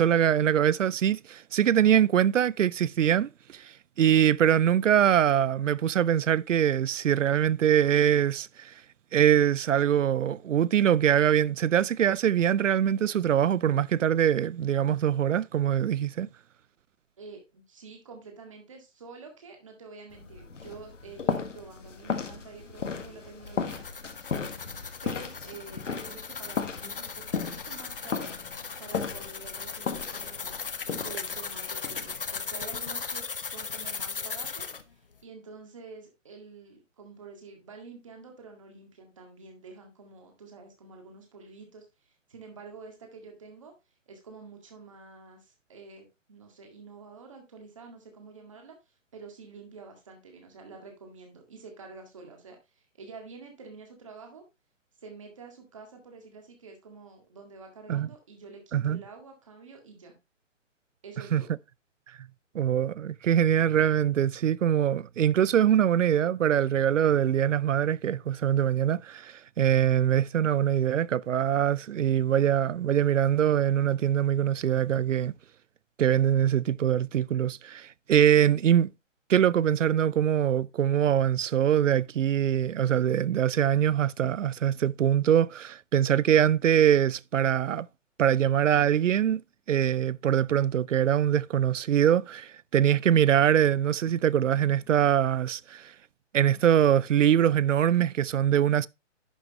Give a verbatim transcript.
en la, en la cabeza. Sí, sí que tenía en cuenta que existían, y, pero nunca me puse a pensar que si realmente es, es algo útil o que haga bien. ¿Se te hace que hace bien realmente su trabajo por más que tarde, digamos, dos horas, como dijiste? Eh, sí, completamente, solo que no te voy a mentir, yo he ido probando, a mí me encanta ir probando la tecnología, pero eh, hay veces que para mí es un poquito más caro para poder conseguir como productos más decentes, porque hay algunos que son como más baratos y entonces el, como por decir, van limpiando pero no limpian tan bien, dejan como, tú sabes, como algunos polvitos. Sin embargo, esta que yo tengo es como mucho más, eh, no sé, innovadora, actualizada, no sé cómo llamarla, pero sí limpia bastante bien, o sea, la recomiendo y se carga sola, o sea, ella viene, termina su trabajo, se mete a su casa, por decirlo así, que es como donde va Ajá, cargando, y yo le quito ajá. el agua, cambio y ya, eso es todo. Oh, qué genial realmente, sí, como incluso es una buena idea para el regalo del Día de las Madres, que es justamente mañana. Eh, me diste una buena idea, capaz, y vaya, vaya mirando en una tienda muy conocida acá que, que venden ese tipo de artículos. En- y qué loco pensar, ¿no? Cómo, cómo avanzó de aquí, o sea, de, de hace años hasta, hasta este punto. Pensar que antes para, para llamar a alguien, eh, por de pronto, que era un desconocido, tenías que mirar, eh, no sé si te acordás, en estas, en estos libros enormes que son de unas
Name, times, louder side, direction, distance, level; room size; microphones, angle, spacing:
voice 1, 0.0-8.7 9.1-16.3 57.9-58.1 58.7-59.0 61.3-61.4 62.5-75.3 76.0-78.9 79.3-87.9 88.2-89.4 89.7-95.9 96.3-98.9, right 10 dB, 75° right, 0.5 m, -23 dB
voice 2, 17.2-23.8 24.7-28.3 28.8-30.6 30.8-43.7 44.1-48.8 49.1-54.4 55.0-60.2 61.0-61.5 78.2-78.7, right 4 dB, 25° right, 1.9 m, -48 dB
sound 1, 20.1-32.3, left 5 dB, 70° left, 1.6 m, -36 dB
sound 2, 23.5-34.8, left 5 dB, 45° left, 0.7 m, -38 dB
11.0 x 6.1 x 2.9 m
hypercardioid pair, 180°, 38 cm